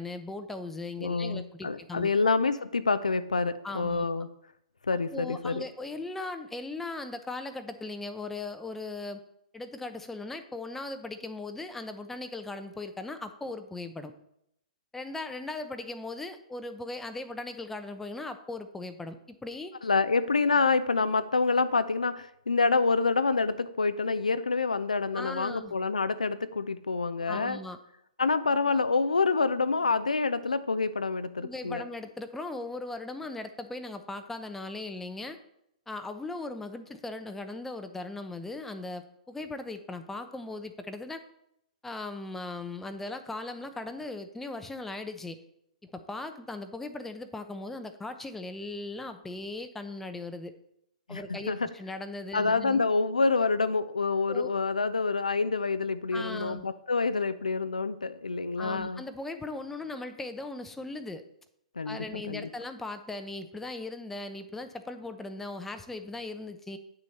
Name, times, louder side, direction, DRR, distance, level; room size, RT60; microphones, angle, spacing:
voice 1, 0.0-2.1 3.6-4.3 5.1-9.2 9.5-14.1 14.9-19.7 25.1-25.7 27.3-27.8 31.4-35.4 35.9-41.2 41.8-45.4 45.8-50.5 51.1-52.8 54.3-54.5 56.1-56.7 58.6-61.2 61.8-66.8, left 2 dB, 5° left, 8 dB, 0.7 m, -38 dB
voice 2, 1.0-4.3 4.9-5.6 19.8-27.6 28.2-31.8 51.1-51.7 52.3-59.0 61.8-62.5, left 4 dB, 80° left, 13 dB, 0.5 m, -27 dB
9.1 x 6.3 x 4.2 m, 0.76 s
figure-of-eight pair, 115°, 4 cm